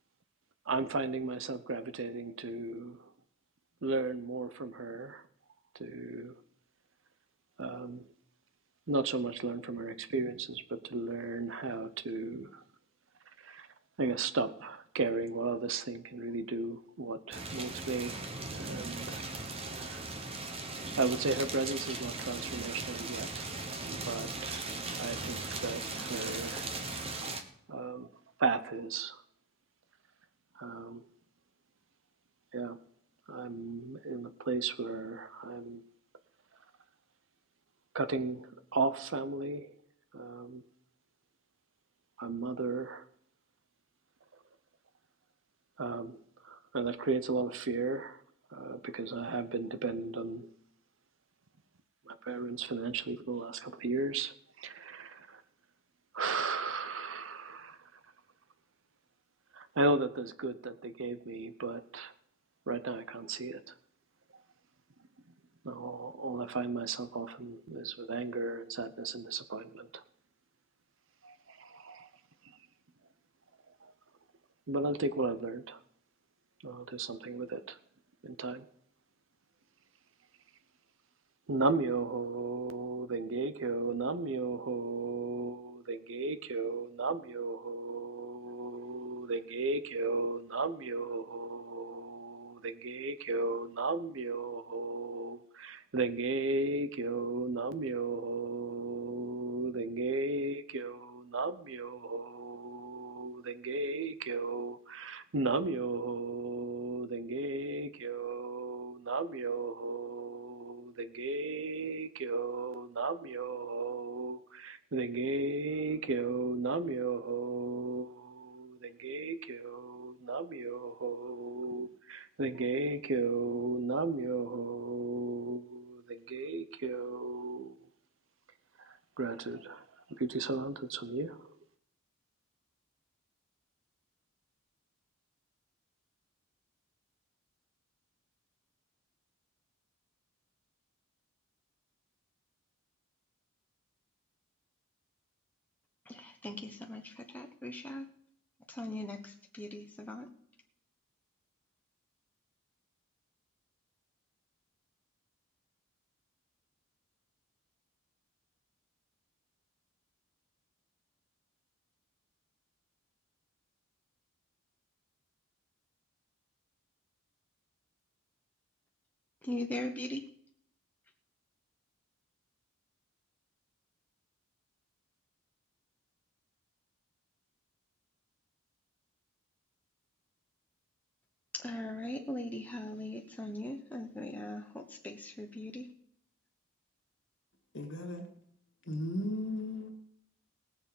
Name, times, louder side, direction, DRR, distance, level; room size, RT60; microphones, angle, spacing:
voice 1, 0.7-3.1 3.8-5.2 5.7-6.4 7.6-8.0 8.9-12.6 13.4-13.7 14.0-18.2 18.5-19.2 19.8-20.0 21.0-24.7 24.9-26.7 27.7-28.1 28.4-29.2 30.5-31.0 32.5-32.8 33.3-35.8 37.9-39.7 40.1-40.6 42.2-43.0 45.8-48.2 48.5-50.5 52.0-55.4 56.1-58.0 59.5-62.1 62.7-63.7 64.3-64.4 65.6-70.0 71.2-72.1 73.8-73.9 74.7-75.8 76.6-77.8 78.2-78.7 81.5-127.8 128.8-129.8 130.2-131.5, right 3 dB, 60° right, 12 dB, 0.7 m, -35 dB
sound 1, 17.3-27.4, right 3 dB, 30° right, 1.1 m, -39 dB
voice 2, 146.0-148.1 148.7-150.3 169.4-170.3 181.5-185.9, left 1 dB, 10° left, 2 dB, 1.0 m, -40 dB
voice 3, 187.7-188.3 188.8-189.9, left 1 dB, 55° left, 5 dB, 2.1 m, -36 dB
18.5 x 6.9 x 5.4 m, 0.67 s
head